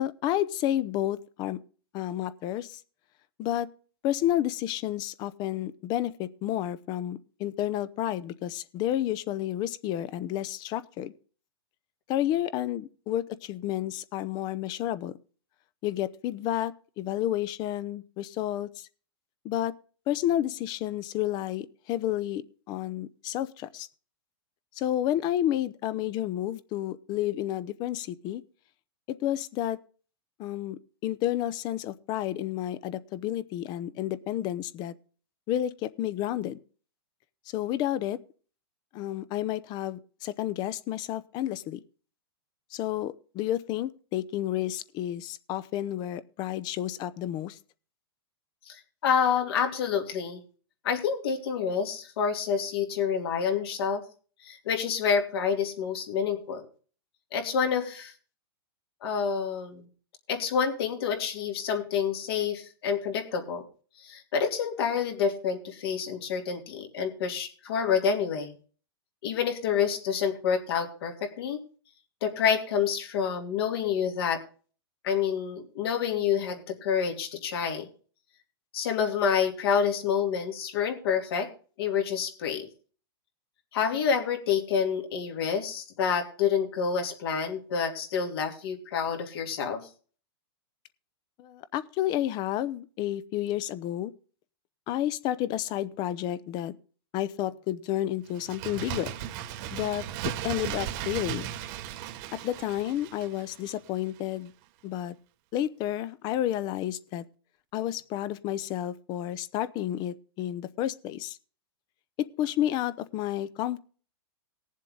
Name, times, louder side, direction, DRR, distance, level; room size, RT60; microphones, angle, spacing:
voice 1, 0.0-1.6 1.9-2.8 3.4-3.7 4.0-11.1 12.1-15.1 15.8-18.9 19.4-19.7 20.1-23.9 24.7-28.4 29.1-29.8 30.4-34.9 35.5-36.6 37.5-38.2 38.9-41.8 42.7-47.6 91.4-94.1 94.9-96.7 97.1-99.1 99.7-101.5 102.3-104.5 104.8-105.2 105.5-107.3 107.7-111.4 112.2-113.8, left 12 dB, 30° left, 16 dB, 0.7 m, -31 dB
voice 2, 48.7-50.4 50.8-54.0 54.4-56.6 57.3-58.1 59.0-59.9 60.3-63.6 64.0-68.6 69.2-71.6 72.2-74.4 75.0-77.9 78.7-81.5 81.8-82.7 83.7-89.9, left 7 dB, 65° left, 3 dB, 3.1 m, -28 dB
Bird, 98.3-103.9 104.2-104.3, right 11 dB, 40° right, 0.9 m, -36 dB
19.0 x 7.5 x 3.9 m, 0.40 s
hypercardioid pair, 145°, 13 cm